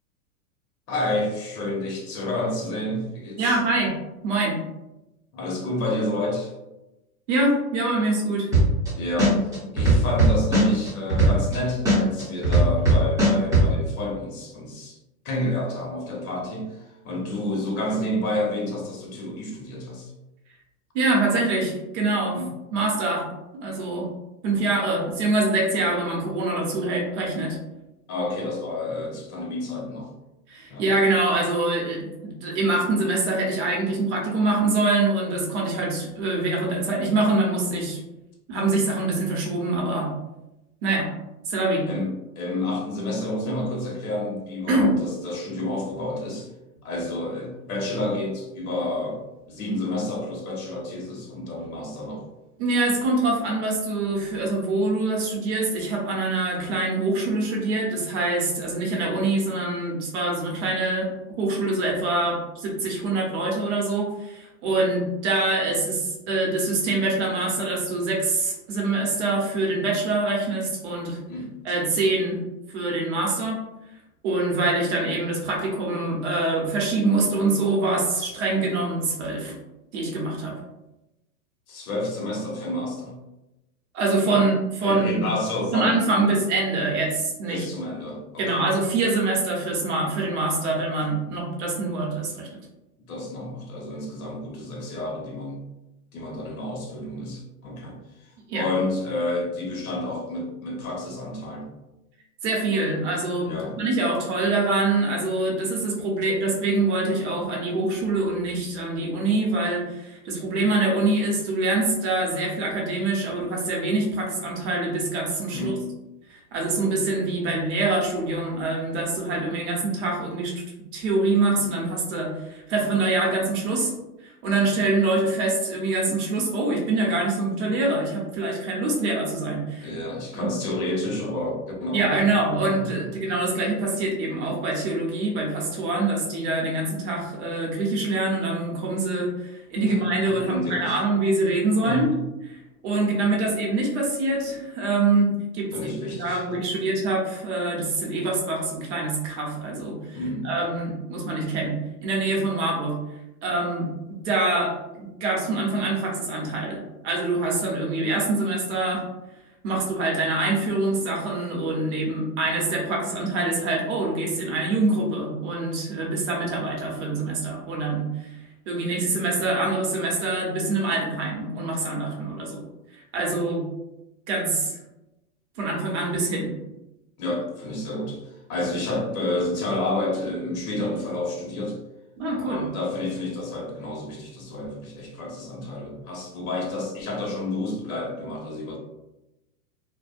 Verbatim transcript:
Hi, schön dich zu hören, zu sehen. Wie Ja, geht's? hi. Moin. Alles gut bei dir soweit? Ja, ja, mir ist gut. Ja, ich fand das nämlich äh, ganz nett, als wir da bei, bei, bei den Freunden uns, uns kennengelernt haben auf der Party und du so ganz nebenbei erwähnt hast, dass du Theologie studiert hast. Ja, tatsächlich. Genau. Master. Also fünf Jahre, beziehungsweise sechs Jahre, wenn man Corona dazu re rechnet. Ah, okay, das war äh, zu Pandemiezeiten noch. Ja. Ja, genau. Also äh, im achten Semester hätte ich eigentlich ein Praktikum machen sollen und das konnte ich halt äh, während der Zeit nicht machen. Dann musste ich, haben sich Sachen ein bisschen verschoben, aber naja, c'est la vie. Im, im achten Semester muss mir mal kurz erklären, wie überhaupt das, das Studium aufgebaut ist. Also äh, Bachelor geht über sieben Semester plus Bachelor-Thesis und dann Master noch. Ja, es kommt drauf an, was du für, also wo du das studierst. Ich habe an einer kleinen Hochschule studiert, das heißt, also nicht an der Uni, sondern es war so eine kleine Hochschule, so etwa siebzig, hundert Leute oder so. Und da ist es äh, das System Bachelor Master, dass du sechs Semester für den Bachelor rechnest und Hm. äh, zehn für den Master. Und weil ich dann eben das Praktikum äh, verschieben musste und so, war es streng genommen zwölf, die ich gemacht habe. Zwölf Semester für Master. Also von, von, Ach so, von von Anfang bis Ende jetzt bis nicht. zum Ende. Genau, Okay, also vier Semester fürs Ma für den Master, wenn man noch das nur das rechnet. das noch macht. Also insgesamt gute sechs Jahre, die man, die man dann in der Ausbildung ist. Okay. Ja, Und äh, die bestand auch mit, mit Praxisanteilen. sehr viel. Also das Ja. fand ich ja auch toll daran. Also das ist das Problem. Deswegen wollte ich auch an die Hochschule und nicht an die Uni, weil das Problem an der Uni ist, du lernst da sehr viel akademisch, aber du hast sehr wenig Praxisanteile bis ganz zum Hm. Schluss. Also es ist so ein bisschen wie beim Lehrerstudium, ähm, dass du halt irgendwie den ganzen Tag irgendwie St- Theorie machst und dann hast du Referendariat ganz zum Schluss. Und dann stellen Leute fest, irgendwie ganz zum Schluss, oh, ich bin ja gar nicht so ein guter Lehrer. Ich habe vielleicht keine Lust, Lehrer zu sein. Ja, ich kann es theoretisch, aber genau, Ja, ja. genau. Und äh, genau das Gleiche passiert eben auch bei Theologie, bei Pastoren, dass die da den ganzen Tag äh, Griechisch lernen und dann kommen sie in die Gemeinde und haben Und keine ich, Ahnung, wie sie reden sollen. Und damit das eben nicht passiert, ähm, gibt es finde ich eben da, wichtig. wo ich studiert habe, äh, das ist in Ebersbach, so ein kleines Kaff, also Hm. ähm, muss man nicht kennen, in der Nähe von Marburg. Ähm, da gab es von Anfang an Praxisanteile. Also du hast dann irgendwie im ersten Semester machst du halt deine Einführungssachen und eben eines der Praxisanteile ist halt, oh, du gehst in eine Jugendgruppe und äh, bist da Mitarbeiter für ein Semester. Und dann irgendwie nächstes Semester, anderes Semester bist du in einem Altenheim und machst Andachten oder so. Also ganz von Anfang an bis hin. Ja, finde ich sehr gut. Also ich habe äh, soziale Arbeit äh, im späteren Verlauf studiert. Ah, cool. Und da finde ich, finde ich das halt genauso wichtig, dass du halt wirklich echt Praxisanteile hast. Wobei ich das, ich habe das schon berufsbegleitend gemacht, also über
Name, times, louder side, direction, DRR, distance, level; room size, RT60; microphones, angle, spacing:
voice 1, 0.9-3.6 5.3-6.5 8.9-15.0 15.2-20.1 22.3-22.5 28.1-30.1 30.7-30.8 41.9-46.5 46.8-49.2 49.5-52.2 71.3-71.5 81.7-83.2 84.3-84.4 84.8-86.4 87.5-88.6 93.0-95.6 96.1-98.0 98.5-101.7 103.5-103.7 115.5-116.0 129.8-132.1 132.6-132.9 139.9-140.0 140.4-141.0 141.8-142.2 145.7-146.6 150.1-150.6 177.2-181.8 182.4-188.8, left 1 dB, 70° left, 0 dB, 1.0 m, -29 dB
voice 2, 3.4-4.0 4.2-4.6 7.3-8.5 20.9-22.4 22.7-23.3 23.5-24.1 24.4-27.6 30.5-38.0 38.5-40.1 40.8-41.1 41.5-41.9 44.7-45.0 52.6-61.1 61.4-71.2 71.6-72.4 72.7-73.6 74.2-79.6 79.9-80.5 83.9-85.3 85.7-87.7 88.4-92.5 98.5-98.7 102.4-115.7 116.3-120.5 120.8-123.9 124.4-129.9 130.3-130.5 131.9-142.1 142.8-145.7 146.0-150.2 150.4-153.0 153.4-159.0 159.6-168.4 168.7-173.7 174.3-174.7 175.6-176.6 182.2-182.7, right 2 dB, 50° right, -1 dB, 0.8 m, -25 dB
hip hop drum beat, 8.5-8.9 9.2-11.6 11.9-13.7, right 2 dB, 5° right, 0.8 m, -17 dB
2.6 x 2.0 x 2.4 m, 0.96 s
hypercardioid pair, 125°, 44 cm